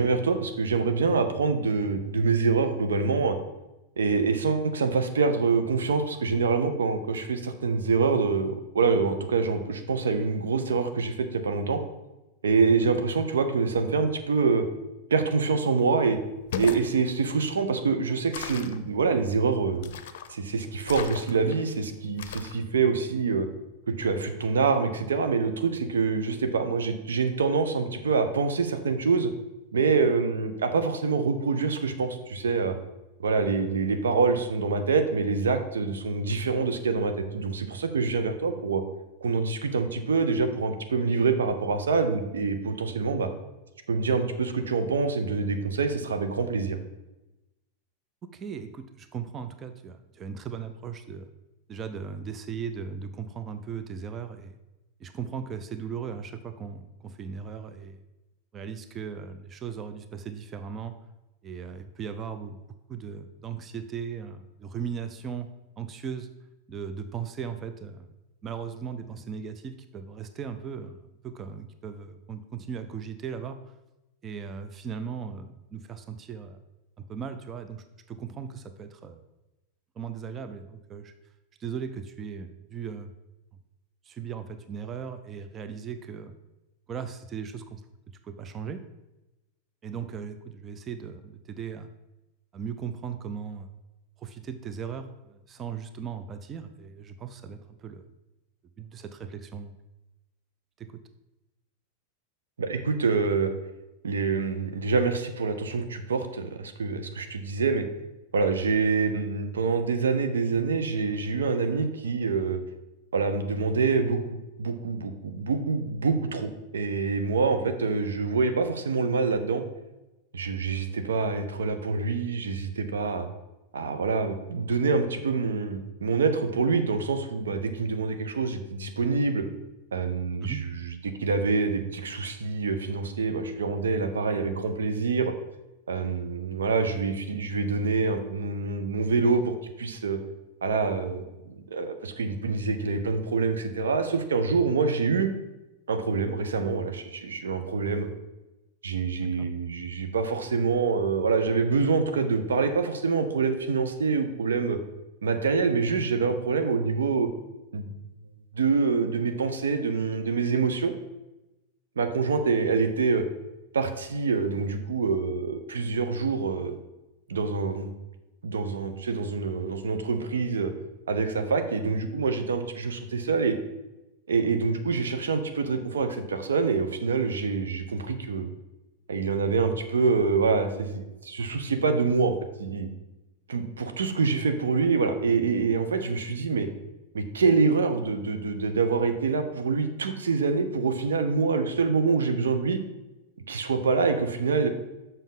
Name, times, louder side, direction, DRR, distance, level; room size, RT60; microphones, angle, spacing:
voice 1, 0.0-3.4 4.0-11.8 12.4-14.6 15.1-16.2 16.6-19.9 20.3-23.5 23.9-29.3 29.7-32.7 33.2-38.8 39.2-43.3 43.9-46.8 102.6-103.5 104.0-107.9 108.3-112.6 113.1-114.2 114.6-119.6 120.3-123.3 123.7-129.5 129.9-135.3 135.9-140.2 140.6-145.3 145.9-148.1 148.8-154.8 155.2-157.3 157.7-157.9 158.5-160.9 162.0-163.2 163.7-166.7 167.3-167.9 168.4-170.7 171.1-173.6 174.3-178.5 179.1-182.9 183.5-186.7 187.1-192.8 193.5-194.7, right 4 dB, 70° right, 7 dB, 0.7 m, -26 dB
sound 1, 16.3-16.9 18.3-18.8 19.8-20.3 20.8-21.5 22.2-22.6, left 8 dB, 55° left, 0.6 m, -36 dB
voice 2, 48.2-51.3 51.7-54.5 55.0-58.0 58.5-60.9 61.4-62.6 62.9-65.5 65.8-66.3 66.7-68.1 68.4-71.0 71.2-73.6 74.2-76.6 77.0-79.2 80.0-81.1 81.6-83.1 84.0-86.3 86.9-87.8 88.2-88.8 89.8-91.9 92.5-93.7 94.2-98.0 98.8-99.8 100.8-101.0 117.6-117.7 130.4-130.6 149.2-149.5, right 7 dB, 25° right, 9 dB, 0.6 m, -37 dB
7.2 x 5.5 x 5.4 m, 1.0 s
figure-of-eight pair, 90°, 0 cm